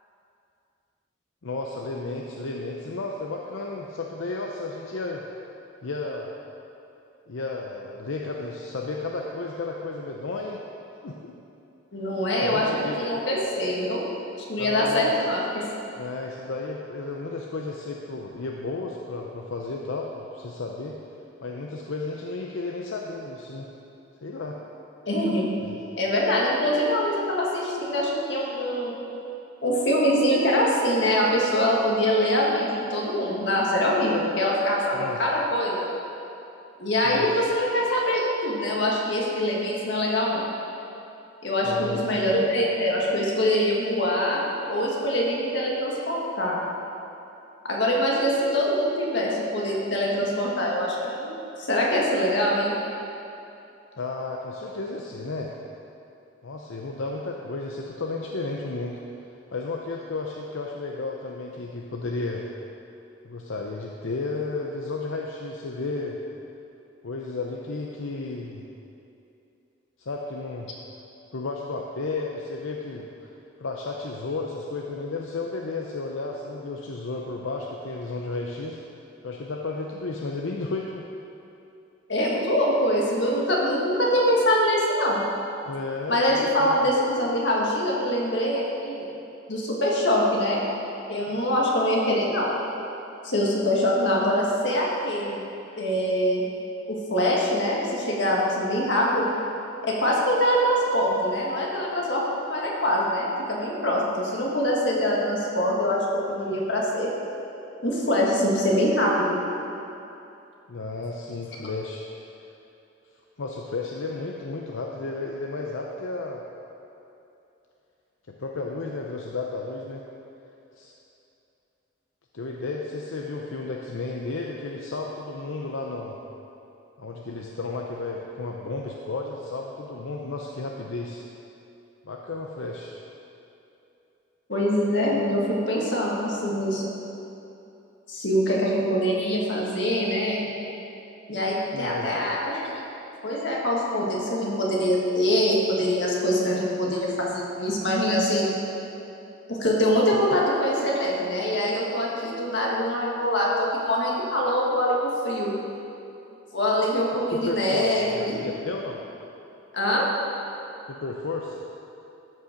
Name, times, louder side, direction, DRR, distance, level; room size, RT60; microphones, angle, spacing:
voice 1, 1.4-5.2 5.8-6.3 7.3-10.6 11.0-11.3 12.4-13.3 14.6-15.1 16.0-20.9 21.4-23.7 24.2-24.6 25.6-25.8 34.9-35.2 37.0-37.5 41.6-42.4 54.0-55.5 56.4-59.0 59.5-62.5 63.2-66.2 67.0-68.7 70.0-70.7 71.3-73.3 73.6-78.8 79.2-81.0 85.6-86.9 110.7-112.0 113.4-116.4 118.4-120.0 120.8-120.9 122.3-126.2 127.0-131.3 132.0-133.0 141.7-142.2 157.3-159.0 160.9-161.6, left 3 dB, 85° left, 0 dB, 0.6 m, -33 dB
voice 2, 11.9-14.0 14.5-15.7 25.1-25.5 26.0-29.0 29.6-35.8 36.8-40.5 41.4-44.4 44.7-46.6 47.6-51.3 51.6-52.8 82.1-85.2 86.1-89.1 89.5-90.6 91.1-92.5 93.2-95.4 95.8-96.4 96.9-99.3 99.8-102.2 102.5-107.1 107.8-109.4 134.5-136.9 138.1-140.5 141.3-142.7 143.2-148.5 149.5-155.5 156.5-158.4 159.7-160.0, equal, 65° left, -3 dB, 1.8 m, -24 dB
13.5 x 5.5 x 5.1 m, 2.8 s
head